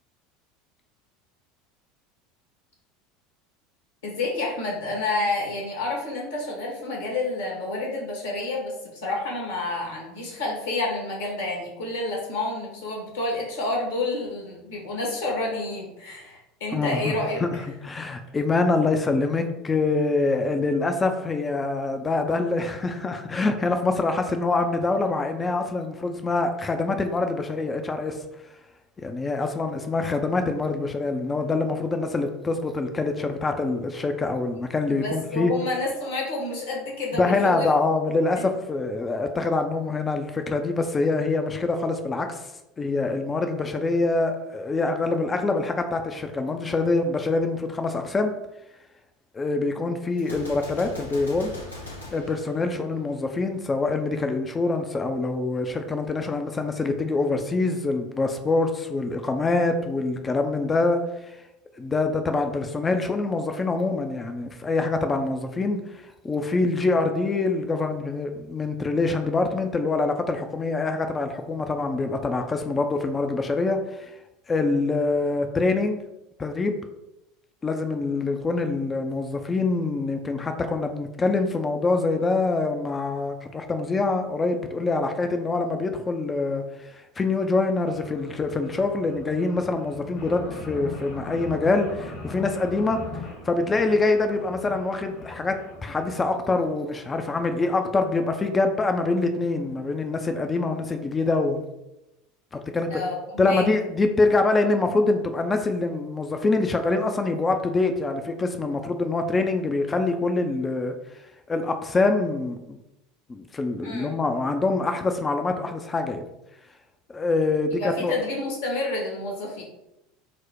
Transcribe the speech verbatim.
ازيك يا احمد؟ انا يعني اعرف ان انت شغال في مجال الموارد البشريه، بس بصراحه انا ما عنديش خلفيه عن المجال ده. يعني كل اللي اسمعه ان بتوع بتوع الاتش ار دول بيبقوا ناس شرانيين. انت ايه آه. رايك؟ إيمان الله يسلمك، آه، للأسف هي ده ده اللي هنا في مصر أنا حاسس إن هو أمن دولة، مع إنها أصلا المفروض اسمها خدمات الموارد البشرية اتش ار اس. يعني هي أصلا اسمها خدمات الموارد البشرية، لأن هو ده اللي المفروض الناس اللي بتظبط الكالتشر بتاعت الشركة أو المكان اللي بيكون بس فيه. هما ناس سمعتهم مش قد كده ده هنا ده بيخوفوا. اه للاسف آه، اتخذ عنهم هنا الفكره دي، بس هي هي مش كده خالص، بالعكس. هي الموارد البشريه هي اغلب الاغلب الحاجه بتاعت الشركه. الموارد البشريه البشريه دي المفروض خمس اقسام. آه، بيكون في المرتبات البيرول، البيرسونيل شؤون الموظفين، سواء الميديكال انشورنس او لو شركه مالتي ناشونال مثلا الناس اللي بتيجي اوفر سيز، الباسبورتس والاقامات والكلام من ده. ده ده تبع البيرسونيل شؤون الموظفين عموما، يعني في اي حاجه تبع الموظفين. وفي الجي ار دي الجفرمنت ريليشن ديبارتمنت اللي هو العلاقات الحكوميه، اي حاجه تبع الحكومه طبعا بيبقى تبع قسم برضه في الموارد البشريه. التريننج تدريب، لازم ال- يكون الموظفين. يمكن حتى كنا بنتكلم في موضوع زي ده مع كانت واحده مذيعه قريب بتقول لي على حكايه ان هو لما بيدخل آه، في نيو جوينرز في ال- في الشغل، اللي جايين مثلا موظفين جداد في في م- اي مجال، وفي ناس قديمه. فبتلاقي اللي جاي ده بيبقى مثلا واخد حاجات حديثه اكتر ومش عارف عامل ايه اكتر، بيبقى في جاب بقى ما بين الاثنين، ما بين الناس القديمه والناس الجديده و... فبتتكلم في آه، قلت لها ما دي اوكي. دي بترجع بقى، لان المفروض ان تبقى الناس اللي الموظفين اللي شغالين اصلا يبقوا اب تو ديت. يعني في قسم المفروض ان هو تريننج بيخلي كل ال- الاقسام في ال- اللي هم عندهم احدث معلومات واحدث حاجه يعني. آه، دي يبقى كانت في نقطه. تدريب مستمر للموظفين.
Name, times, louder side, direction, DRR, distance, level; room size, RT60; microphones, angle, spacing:
voice 1, 4.0-17.7 34.9-37.7 102.9-103.7 113.8-114.1 117.7-119.6, left 2 dB, 70° left, -1 dB, 1.4 m, -29 dB
voice 2, 16.7-17.2 17.8-28.2 29.0-35.5 37.1-42.5 42.8-48.3 49.3-51.5 52.1-61.4 61.8-74.1 74.5-76.0 76.4-76.8 77.6-93.0 93.4-101.6 102.7-102.9 103.4-110.9 111.5-112.8 113.3-116.2 117.1-118.1, left 3 dB, 20° left, 6 dB, 0.4 m, -25 dB
Gunshot gunfire, 50.2-53.3, left 2 dB, 90° left, 0.8 m, -40 dB
sound 1, 87.8-96.3 96.9-97.0 97.3-97.4 97.7-97.8 98.1-98.2 98.5-98.6 99.2-99.3 99.6-99.7 100.0-100.1 100.4-100.5 100.8-100.9, left 2 dB, 50° left, 1.2 m, -40 dB
4.1 x 2.1 x 4.6 m, 0.91 s
figure-of-eight pair, 75°, 0 cm